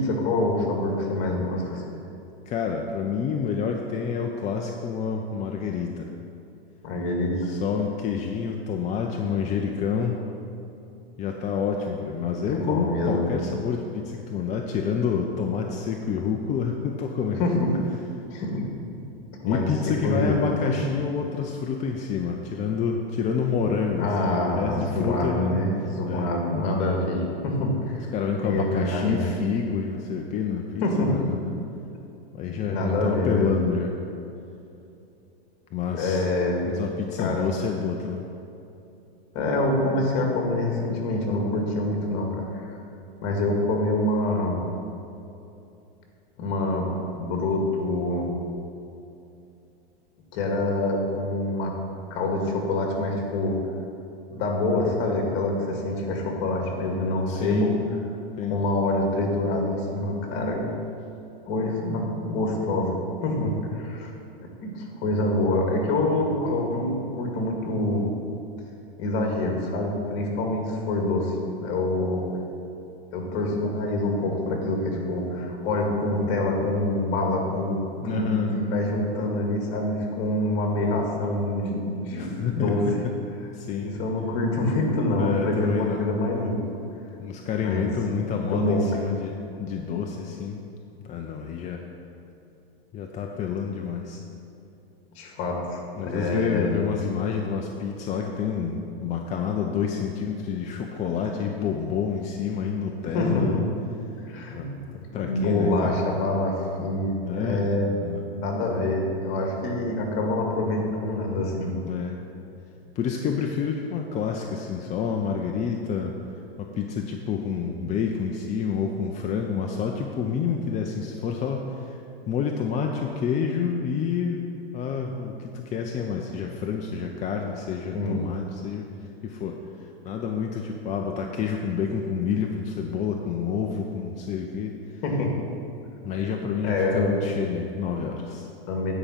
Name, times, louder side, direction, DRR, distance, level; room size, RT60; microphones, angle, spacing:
voice 1, 0.0-1.8 6.8-7.5 12.5-13.3 17.4-17.7 18.3-18.6 19.4-19.7 20.0-20.9 24.0-28.1 28.4-29.2 30.8-31.3 31.5-31.6 32.7-33.6 35.9-36.7 37.2-37.5 39.3-42.7 43.2-44.6 46.4-48.3 50.3-51.7 52.1-53.6 54.3-57.7 58.5-60.6 61.5-64.1 64.6-68.0 69.0-72.2 73.1-82.3 82.5-82.8 83.8-86.6 87.6-87.9 88.2-88.9 95.2-96.7 103.1-103.6 104.2-104.7 105.1-111.8 127.9-128.2 135.0-135.3 136.6-137.1 138.7-138.9, left 2 dB, 45° left, 1 dB, 2.0 m, -26 dB
voice 2, 2.5-6.1 7.5-10.2 11.2-17.5 19.4-25.6 26.1-26.3 28.1-31.4 32.3-33.9 35.7-36.2 36.6-38.2 57.3-57.7 58.4-58.6 78.0-78.6 82.2-82.9 83.5-83.9 85.2-86.0 87.2-90.7 91.0-91.8 92.9-94.2 96.0-103.6 104.5-106.0 107.2-108.5 111.9-112.2 113.0-116.1 116.6-124.5 124.7-128.9 129.2-135.0 136.0-138.5, left 6 dB, 25° left, 2 dB, 0.5 m, -28 dB
9.7 x 5.0 x 5.9 m, 2.7 s
hypercardioid pair, 115°, 31 cm